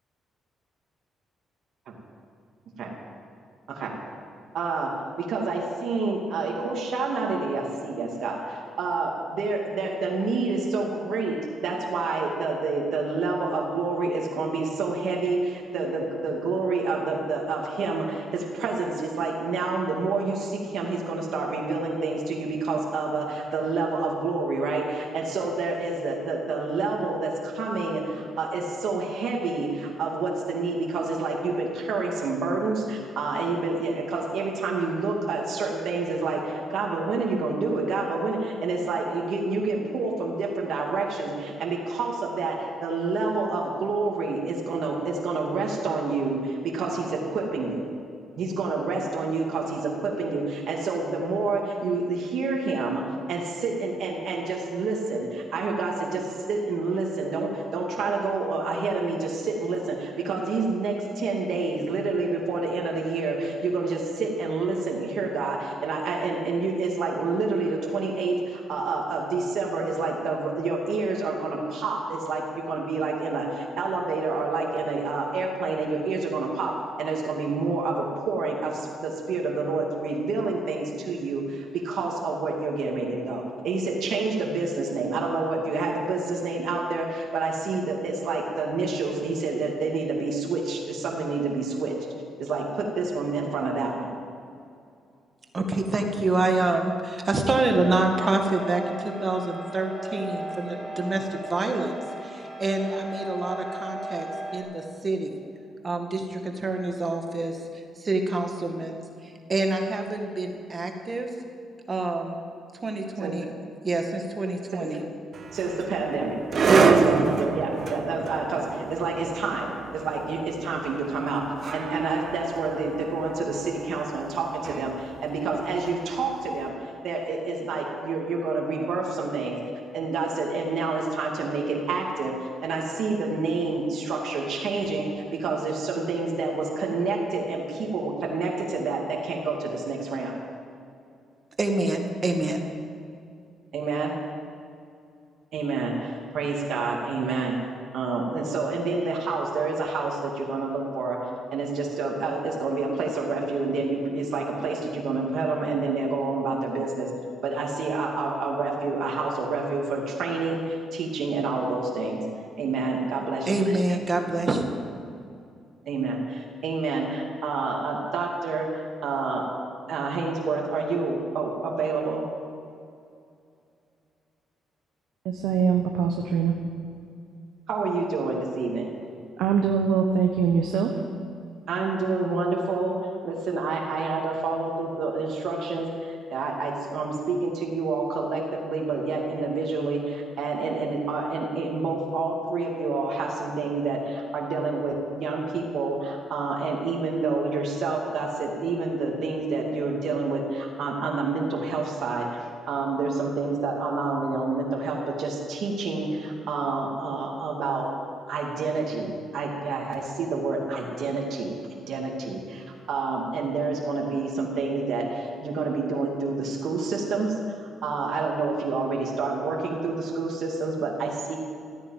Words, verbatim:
Okay, okay. Uh, because I seen, uh, ikoshanadidiyasiyasa, uh, there there the need is so great. That's why the the the level of glory is going to be so heavy. The the the glory of the the of him, his presence is like now. The more you seek him, he's going to start revealing things to you because of uh, the level of glory, right? And so there is the the the level that's coming uh, is so heavy of what's the need because it's like you've been carrying some burdens uh, and you've been because every time you look at certain things, it's like God, but when are you going to do it? God, but when? And it's like you get you get pulled from different directions, and because of that, the level of glory is gonna is gonna rest on you because He's equipping you. He's going to rest on you because he's equipping you. And so the more you hear him and sit and, and, and just listen, I heard God said, just sit and listen. Don't, don't try to go uh, ahead of me. Just sit and listen because these next ten days, literally before the end of the year, you're going to just sit and listen, hear God. And I, I and, and you, it's like literally the twenty-eighth uh, uh, of December is like the, your ears are going to pop. It's like you're going to be like in an elevator or like in an uh, airplane and your ears are going to pop. And there's going to be more of a pouring of the Spirit of the Lord revealing things to you because of what you're getting ready to go. And he said, change the business name. I don't know what you have the business name out there, but I see that it's like the initials. He said that they need to be switched. There's something need to be switched. It's like put this one in front of that one. Okay, thank you. I um I started a nonprofit back in two thousand thirteen for the domestic violence, and I made a lot of contacts in the city, um, district attorney's office, city councilmen, and I haven't been active um twenty twenty. Yeah, since twenty twenty. Since the pandemic. Yeah, yeah, that's uh, it's like it's time. It's like you, it's time for you to come out, and and I, that's where they, they're going to the city council and talking to them. And because as you talk to them, there it, it's like you're you're going to rebirth some things. And God said, and now it's time to make it active. And I see the name structure changing because there's some things that was connected and people were connected to that that can't go to this next round. Amen. Amen. Amen. Amen. Praise God. Amen. Um, and so, and then the house, there is a house that you're going to look for, and it's just a, a, it's going to be a place of refuge, and then you, it's like a place that you're going to put them, and then they'll go on about their business. But I see a, a, a refuge, a house of refuge for training, teaching, and all of those things. Amen. God bless you. Amen. God bless you. Amen. Amen. Uh, uh, Doctor Uh, uh, Hainsworth, are you oh, available? Yes, I am, Apostle Trina. How are you doing this evening? I'm doing well, thank you. And yourself? I'm doing wonderful. Listen, I, I had to follow the, the instructions. I, I, I'm speaking to you all collectively, but yet individually. And, and, and, uh, and, and both, all three of you all have some things that are dealing with young people. Uh, and even though yourself, God said, even the things that you're dealing with um, on the mental health side, Um, there's some things that are not only on mental health, but just teaching uh, uh, about identity. I, I, I see the word identity, identity. Um, and there's going to be some things that you're going to be doing through the school systems. Uh, I don't know if you already started working through the school systems, but I see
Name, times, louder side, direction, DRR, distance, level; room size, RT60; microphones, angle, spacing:
voice 1, 4.5-47.9 48.4-92.0 92.4-94.1 113.2-113.3 114.7-114.9 115.5-116.4 116.8-121.5 121.7-129.6 129.9-132.4 132.6-140.3 143.7-144.1 145.5-147.6 147.9-151.2 151.5-157.1 157.4-162.2 162.6-163.7 165.9-169.5 169.9-172.2 177.7-178.9 181.7-202.4 202.7-207.9 208.3-211.6 211.9-221.4, right 3 dB, 70° right, -1 dB, 2.5 m, -28 dB
voice 2, 95.5-101.9 102.2-104.3 104.5-105.4 105.8-107.6 108.0-109.0 109.5-111.3 111.9-112.4 112.8-113.4 113.8-115.0 116.7-117.0 141.6-142.6 163.5-164.7, right 2 dB, 35° right, 3 dB, 2.1 m, -26 dB
sound 1, 97.6-104.6, right 1 dB, 15° left, 3.9 m, -36 dB
sound 2, 115.3-126.5, right 5 dB, 50° right, 1.2 m, -28 dB
voice 3, 175.2-176.5 177.9-178.0 179.4-180.9, right 6 dB, 85° right, 3 dB, 1.1 m, -23 dB
14.5 x 9.9 x 9.1 m, 2.4 s
cardioid pair, 90°, 0 cm